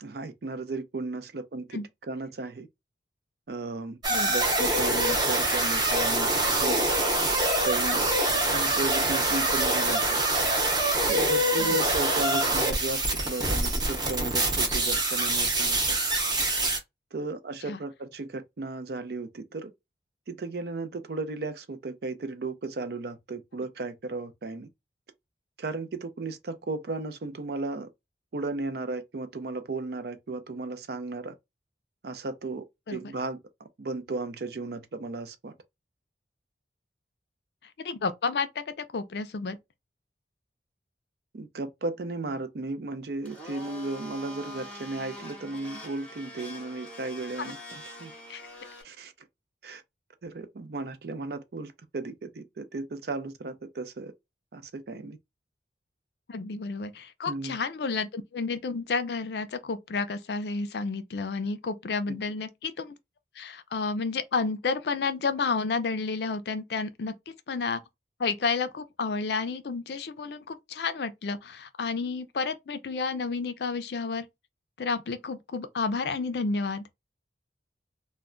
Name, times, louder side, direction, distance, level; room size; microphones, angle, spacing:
voice 1, 0.0-2.7 3.5-6.3 6.6-6.9 7.6-8.0 8.5-10.2 11.1-16.0 17.1-19.7 20.3-24.7 25.6-27.9 28.3-31.3 32.0-33.4 33.8-35.5 41.3-48.1 48.8-49.3 49.6-49.8 50.2-54.1 54.5-55.2 57.3-57.6 62.1-62.2, right 3 dB, 60° right, 0.5 m, -35 dB
sound 1, 4.0-16.8, right 2 dB, 20° right, 0.7 m, -25 dB
voice 2, 37.8-39.6 47.4-47.5 48.3-48.4 56.3-63.0 63.4-67.1 67.5-67.8 68.2-74.3 74.8-76.8, left 4 dB, 65° left, 0.4 m, -31 dB
Domestic sounds home sounds, 43.2-48.8, left 1 dB, 5° left, 0.8 m, -44 dB
2.2 x 2.1 x 3.7 m
head